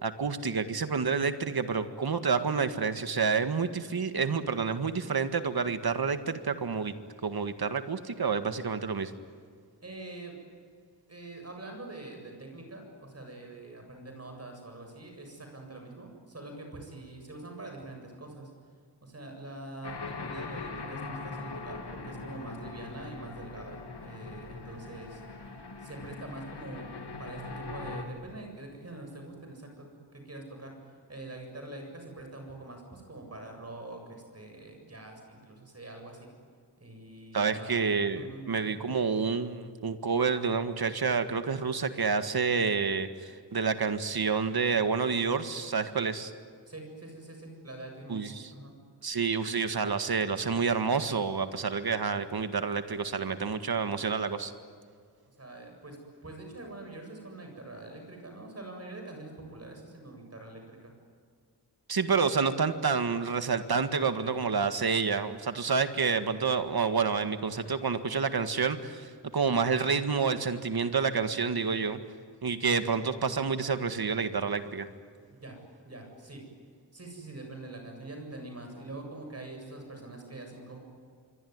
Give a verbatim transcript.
acústica, quise aprender eléctrica, pero ¿cómo te va con la diferencia? O sea, es muy difícil, es muy, perdón, es muy diferente tocar guitarra eléctrica como, gui- como guitarra acústica o es básicamente lo mismo. Eh, eh, hablando de, de técnica, o sea, de, de aprender notas o algo así, es exactamente lo mismo, solo que pues sí se usan para diferentes cosas. O sea, la, la guitarra eléctrica es más fácil de tocar porque es como más liviana y más delgada. Eh, entonces, se presta más como para este tipo de... Depende de qué géneros te gusten, exacto, qué quieras tocar. Eh, la guitarra eléctrica se presta un poco más pues como para rock, este, jazz, incluso, sé, algo así. Y Sabes para... que Ujú. me vi como un, un cover de una muchacha, creo que es rusa, que hace de la canción de I Wanna Be Yours, ¿sabes cuál es? Sí, sí, sí, sí, sí, la de I Feel My Uy, Way. Ajá. sí, uy, sí, o sea, lo hace, lo hace muy hermoso, a pesar de que ajá, con guitarra eléctrica, o sea, le mete mucha emoción a la cosa. O sea, eh, pues, pues de hecho, I Wanna Be Yours es con una guitarra eléctrica, ¿no? O sea, la mayoría de canciones populares se hacen con guitarra eléctrica. Sí, pero, o sea, no es tan, tan resaltante como de pronto como la hace ella. O sea, tú sabes que de pronto, o bueno, en mi concepto, cuando escuchas la canción, es como más el ritmo, el sentimiento de la canción, digo yo, y que de pronto pasa muy desapercibido en la guitarra eléctrica. Ya, ya, sí. Sí, sí, sí, depende de la canción, ya te animas. Y luego como que hay estas personas que hacen como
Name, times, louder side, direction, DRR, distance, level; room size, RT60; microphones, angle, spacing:
voice 1, 0.0-6.9 7.2-9.1 37.3-46.3 48.1-48.5 49.0-54.5 61.9-72.0 72.4-74.9, right 5 dB, 60° right, 9 dB, 1.8 m, -29 dB
voice 2, 9.8-10.3 11.1-18.5 19.0-26.9 27.2-36.3 36.8-37.8 38.1-38.4 46.7-48.7 55.4-56.0 56.2-60.9 75.3-75.6 75.8-76.4 76.9-80.8, right 2 dB, 35° right, 3 dB, 7.6 m, -44 dB
sound 1, 19.8-28.0, left 3 dB, 70° left, 2.9 m, -41 dB
26.0 x 23.5 x 9.6 m, 2.1 s
wide cardioid pair, 105°, 42 cm